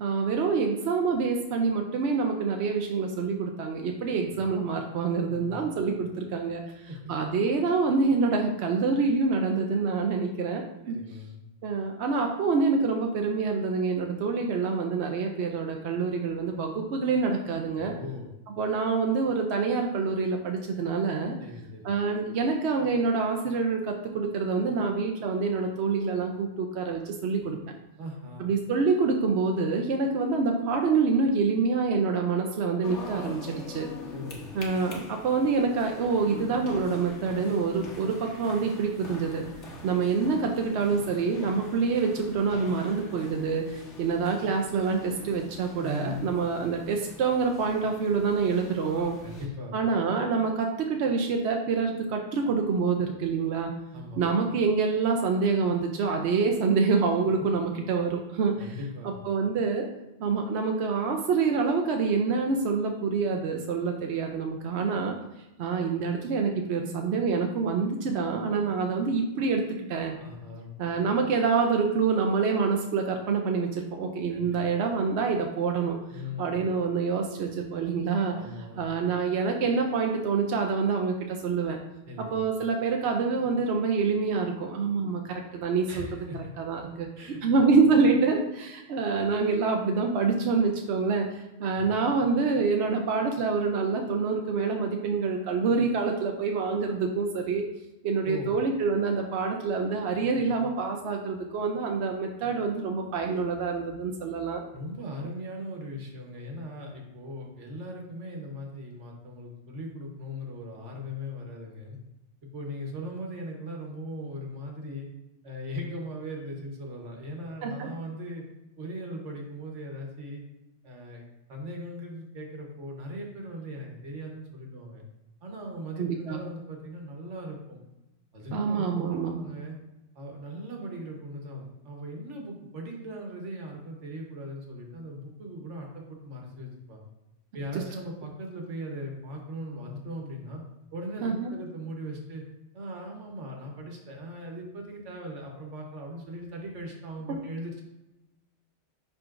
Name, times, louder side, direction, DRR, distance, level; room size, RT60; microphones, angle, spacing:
voice 1, 0.0-11.0 11.6-17.9 18.6-21.4 21.8-27.6 28.4-33.9 34.5-39.5 39.8-49.2 49.7-53.7 54.2-58.8 59.0-59.9 60.2-65.1 65.6-70.2 70.8-76.0 76.4-78.4 78.8-81.8 82.2-87.1 87.4-97.7 98.0-104.6 117.6-117.9 126.0-126.4 128.5-129.4 137.7-137.8 141.2-141.5, right 4 dB, 70° right, 2 dB, 0.9 m, -26 dB
voice 2, 5.2-5.7 6.9-7.0 10.8-11.4 17.8-18.3 21.4-21.8 28.0-28.4 34.1-34.4 45.8-46.2 49.2-49.7 53.9-54.2 58.6-59.2 70.2-70.7 74.3-74.6 76.1-76.6 78.3-78.8 82.1-82.4 85.9-86.5 87.2-87.4 91.7-91.8 98.2-98.5 104.7-112.0 112.5-115.1 115.4-118.4 118.8-120.4 120.8-121.2 121.5-125.0 125.4-127.8 128.3-129.8 130.1-137.0 137.5-140.6 140.9-142.4 142.7-147.8, equal, 85° right, 1 dB, 1.5 m, -39 dB
sound 1, 32.8-49.5, left 3 dB, 80° left, 1.3 m, -44 dB
10.5 x 3.8 x 2.5 m, 0.97 s
omnidirectional pair, 1.2 m